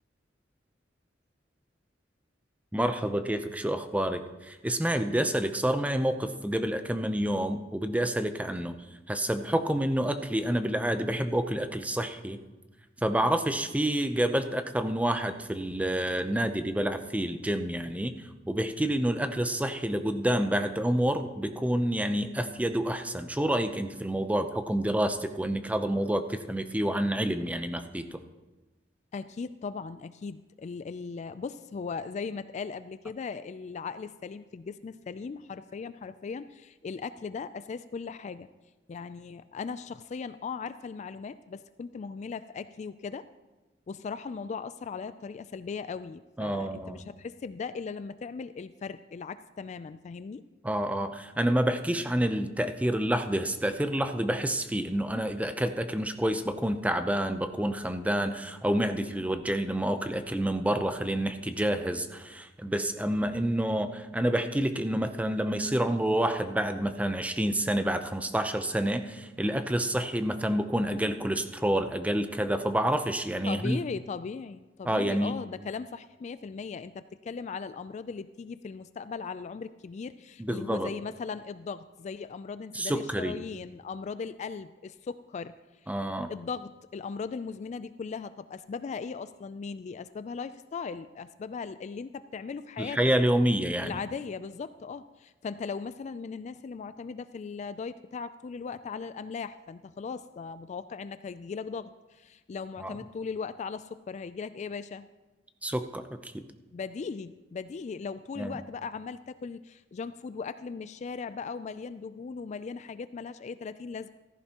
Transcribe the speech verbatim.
مرحبا، كيفك؟ شو أخبارك؟ اسمعي، بدي أسألك. صار معي موقف قبل كم من يوم وبدي أسألك عنه. هسا بحكم إنه أكلي أنا بالعادة بحب أكل أكل صحي، فبعرفش، في قابلت أكثر من واحد في ال- النادي اللي بلعب فيه الجيم يعني، وبيحكي لي إنه الأكل الصحي لقدام بعد عمر بيكون يعني أفيد وأحسن. شو رأيك أنت في الموضوع بحكم دراستك وإنك هذا الموضوع بتفهمي فيه وعن علم يعني ماخذيته؟ أكيد طبعا أكيد ال ال بص، هو زي ما اتقال قبل كده، العقل السليم في الجسم السليم. حرفيا حرفيا الأكل ده أساس كل حاجة. يعني أنا شخصيا اه عارفة المعلومات، بس كنت مهملة في أكلي وكده. والصراحة الموضوع أثر عليا بطريقة سلبية قوي، فأنت مش آه. هتحس بده إلا لما تعمل الفرق العكس تماما. فاهمني؟ اه اه، انا ما بحكيش عن التأثير اللحظي، بس التأثير اللحظي بحس فيه انه انا اذا اكلت اكل مش كويس بكون تعبان، بكون خمدان، او معدتي بتوجعني لما اكل اكل من برا، خلينا نحكي جاهز. بس اما انه انا بحكي لك انه مثلا لما يصير عمره واحد بعد مثلا عشرين سنة، بعد خمسة عشر سنة، الاكل الصحي مثلا بكون اقل كوليسترول، اقل كذا، فبعرفش يعني هل. طبيعي طبيعي اه طبيعي، اه يعني. ده كلام صحيح مية في المية. انت بتتكلم على الامراض اللي بتيجي في المستقبل على العمر الكبير، اللي هو زي بالضبط. مثلا الضغط، زي امراض انسداد السكري. الشرايين، امراض القلب، السكر، اه. الضغط، الامراض المزمنه دي كلها. طب اسبابها ايه اصلا؟ مين اسبابها؟ لايف ستايل، اسبابها اللي انت بتعمله في الحياه حياتك اليومية يعني. العاديه. بالظبط اه. فانت لو مثلا من الناس اللي معتمده في الدايت بتاعك طول الوقت على الاملاح، فانت خلاص ده متوقع انك هيجيلك ضغط. لو معتمد اه. طول الوقت على السكر، هيجيلك ايه يا باشا؟ سكر اكيد. بديهي بديهي. لو طول الوقت آه. بقى عمال تاكل جانك فود واكل من الشارع بقى، ومليان دهون ومليان حاجات ملهاش اي تلاتين لازمه.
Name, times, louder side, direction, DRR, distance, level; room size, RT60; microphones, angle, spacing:
voice 1, 2.7-8.7 9.1-12.4 13.0-28.2 46.4-47.0 50.6-73.8 74.8-75.4 80.4-80.9 82.7-83.3 85.9-86.3 92.8-94.0 102.8-102.9 105.6-106.4 108.4-108.6, right 1 dB, 10° right, 8 dB, 0.6 m, -28 dB
voice 2, 29.1-38.5 38.9-43.3 43.9-50.4 73.5-85.5 85.8-85.9 86.3-93.0 93.8-105.1 106.7-114.1, left 5 dB, 40° left, 13 dB, 0.3 m, -38 dB
15.0 x 14.0 x 2.9 m, 1.1 s
head